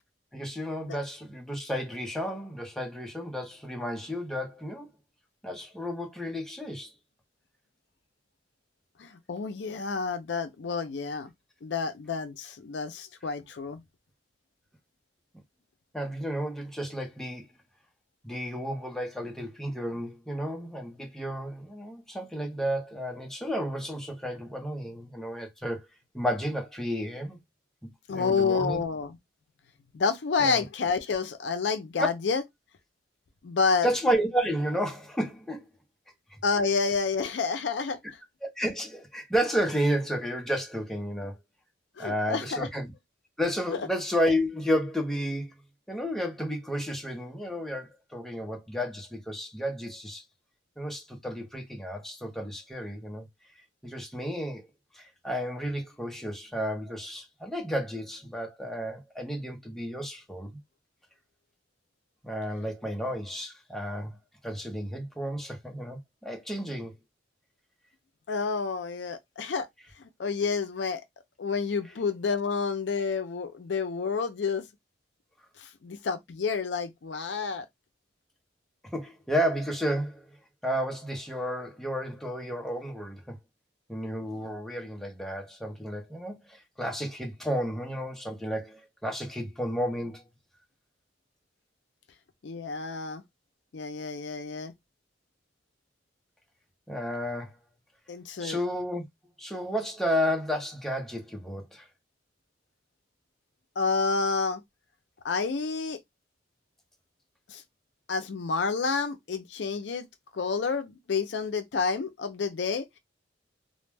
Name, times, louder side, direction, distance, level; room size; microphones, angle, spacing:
voice 1, 0.3-4.9 5.4-6.9 15.9-17.5 18.2-25.9 26.1-27.4 27.8-28.8 30.4-30.6 33.8-35.7 38.4-41.4 42.0-42.9 43.4-45.5 45.9-50.2 50.8-53.3 53.8-54.6 54.9-60.6 62.2-64.2 64.4-66.9 78.9-80.2 80.6-83.4 83.9-90.2 96.9-97.5 98.4-99.0 99.4-101.9, equal, 5° left, 0.6 m, -32 dB
voice 2, 9.0-11.3 11.6-13.8 28.1-29.2 29.9-32.4 33.4-33.9 36.4-38.0 42.0-42.7 43.7-43.8 68.3-69.7 70.0-71.0 71.4-74.6 75.6-77.7 92.4-93.2 93.7-94.7 98.1-98.6 103.8-104.6 105.2-106.0 107.5-107.6 108.1-110.1 110.3-112.9, left 5 dB, 75° left, 0.5 m, -29 dB
2.2 x 2.1 x 3.2 m
head